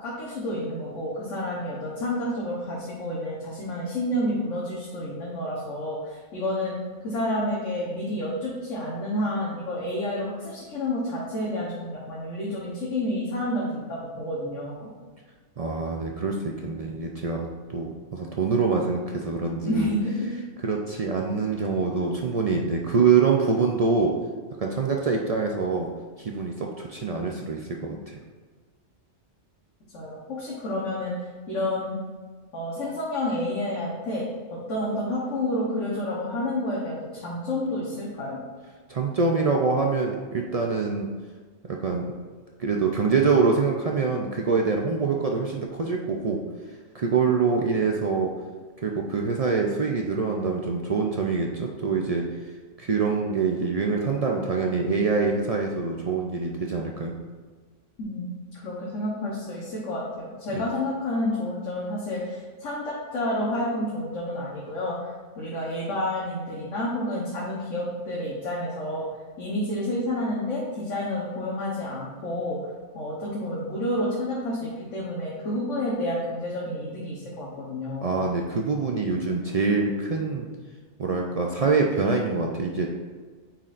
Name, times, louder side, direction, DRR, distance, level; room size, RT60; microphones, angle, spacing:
voice 1, 0.0-6.7 7.0-14.9 19.6-20.3 29.9-31.1 31.5-32.0 32.5-34.3 34.7-38.4 58.0-58.3 58.5-69.1 69.4-72.6 72.9-78.1, left 1 dB, 85° left, -6 dB, 1.4 m, -29 dB
voice 2, 15.6-19.9 20.6-24.1 24.6-25.9 26.2-28.0 38.9-41.1 41.7-42.1 42.6-46.4 46.9-48.3 48.8-52.2 52.8-57.1 60.5-60.7 78.0-80.5 81.0-82.9, right 4 dB, 55° right, 0 dB, 0.4 m, -25 dB
9.0 x 4.3 x 2.5 m, 1.5 s
omnidirectional pair, 1.2 m